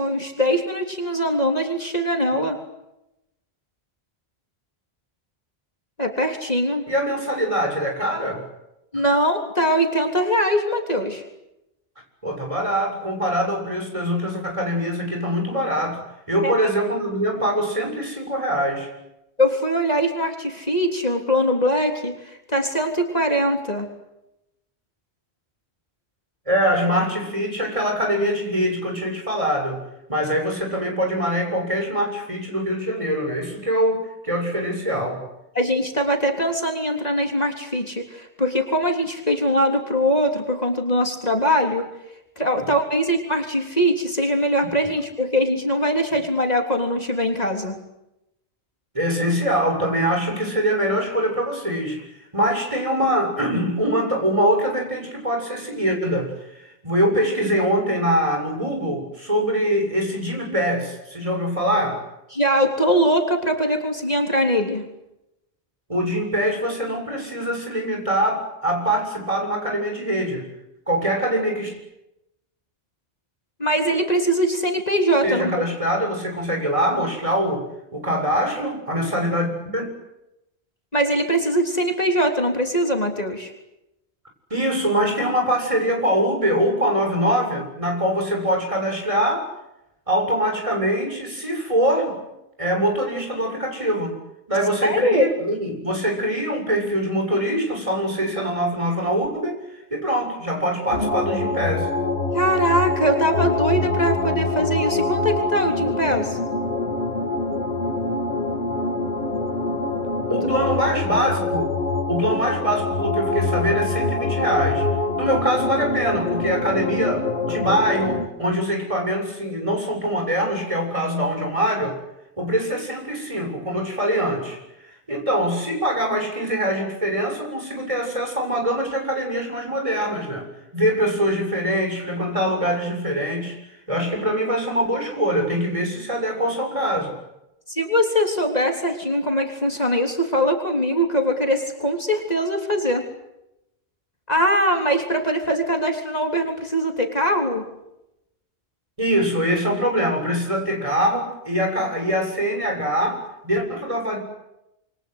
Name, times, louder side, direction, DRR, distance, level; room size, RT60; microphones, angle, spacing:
voice 1, 0.0-2.6 6.0-6.9 8.9-11.2 16.4-16.5 19.4-23.9 35.6-41.9 42.4-47.8 62.3-64.9 73.6-75.6 80.9-83.5 94.8-95.3 102.3-106.4 137.7-143.1 144.3-147.6, equal, 35° left, 3 dB, 3.6 m, -22 dB
voice 2, 6.9-8.4 8.9-9.0 12.2-18.9 26.5-29.8 30.1-35.2 42.6-42.7 48.9-56.3 56.6-62.0 65.9-70.5 70.9-71.8 75.2-77.7 77.9-79.9 84.5-89.5 90.1-92.2 92.6-94.1 94.5-99.6 99.9-101.9 110.3-111.7 112.1-114.9 115.2-122.0 122.4-124.6 125.1-133.6 133.9-137.2 149.0-154.2, equal, 30° right, 2 dB, 7.8 m, -23 dB
sound 1, 100.9-118.3, left 3 dB, 90° left, 2.9 m, -25 dB
28.0 x 25.5 x 8.3 m, 0.88 s
omnidirectional pair, 1.1 m